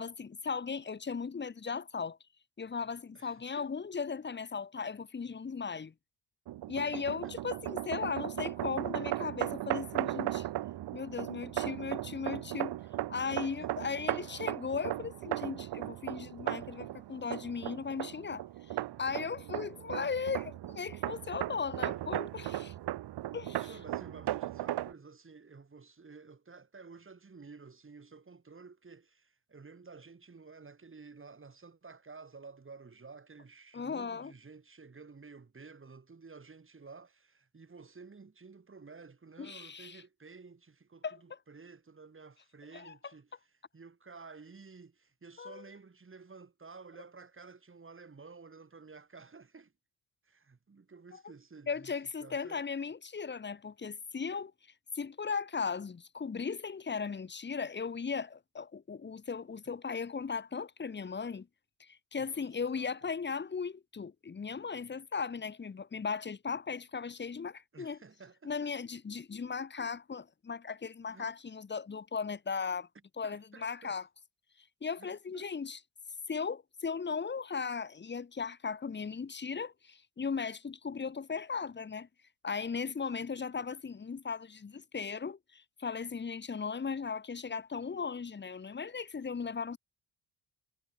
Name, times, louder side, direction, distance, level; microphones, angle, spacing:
voice 1, 0.0-2.2 2.6-5.9 6.7-10.5 10.9-12.7 13.1-18.4 18.7-22.7 23.3-23.6 33.7-34.3 39.4-40.0 41.0-41.4 42.7-42.9 45.4-45.6 51.7-54.5 54.9-61.5 61.8-68.0 68.4-72.9 73.2-74.1 74.8-75.8 76.3-82.1 82.4-89.8, left 5 dB, 25° left, 0.9 m, -37 dB
voice 2, 3.1-3.7 7.2-7.6 13.4-13.7 21.7-22.1 23.5-49.7 50.2-52.6 62.2-62.5 62.8-63.1 67.7-68.7 71.1-71.3 73.2-74.0 75.0-75.5 83.4-83.7, right 4 dB, 25° right, 5.1 m, -53 dB
sound 1, 6.5-24.9, right 14 dB, 60° right, 0.7 m, -37 dB
cardioid pair, 130°, 46 cm